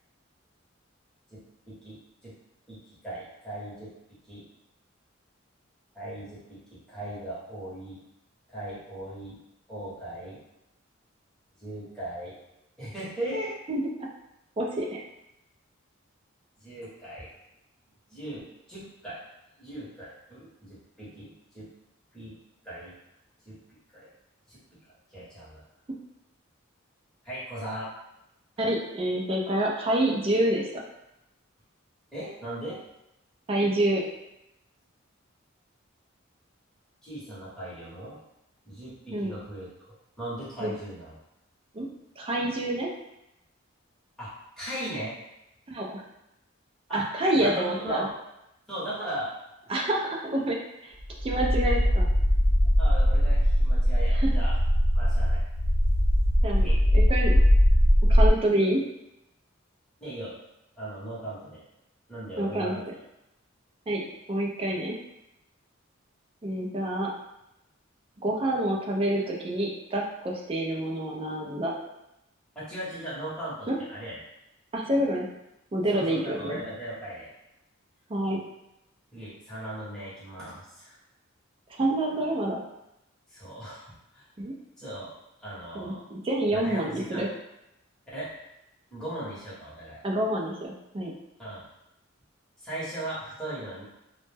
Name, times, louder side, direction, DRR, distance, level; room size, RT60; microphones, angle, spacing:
voice 1, 1.3-2.0 2.2-2.3 2.7-3.9 4.2-4.4 5.9-8.0 8.5-9.4 9.7-10.4 11.6-12.3 12.8-13.5 16.6-17.3 18.1-19.2 19.6-21.7 22.1-22.4 22.6-22.9 23.5-23.6 23.9-24.1 24.5-24.6 25.1-25.6 27.2-27.9 32.1-32.8 37.0-38.2 38.6-39.7 40.2-41.1 44.2-44.3 44.6-45.1 46.9-47.0 47.4-48.1 48.7-49.3 52.8-54.5 54.9-55.4 56.6-56.8 60.0-60.3 60.8-61.6 62.1-62.8 72.5-74.1 75.9-77.3 79.1-81.0 83.3-83.9 84.1-84.3 84.8-85.1 85.4-86.0 86.5-87.3 88.1-88.3 88.9-90.0 91.4-91.6 92.6-93.8, right 1 dB, 5° left, -11 dB, 1.0 m, -38 dB
voice 2, 14.6-15.0 28.6-30.8 33.5-34.0 39.1-39.4 40.6-40.7 41.7-41.9 42.2-42.9 45.7-46.0 46.9-48.1 49.7-50.6 50.8-50.9 51.2-52.1 54.1-54.3 56.4-56.7 56.9-57.4 58.1-58.8 62.4-62.7 63.9-65.0 66.4-67.1 68.2-71.7 73.7-73.8 74.7-75.3 75.7-76.6 78.1-78.4 81.8-82.6 84.4-84.5 85.7-87.3 90.0-91.1, right 1 dB, 30° right, -1 dB, 0.4 m, -27 dB
sound 1, 51.0-58.3, equal, 75° left, 0.6 m, -21 dB
2.1 x 2.0 x 3.2 m, 0.87 s
head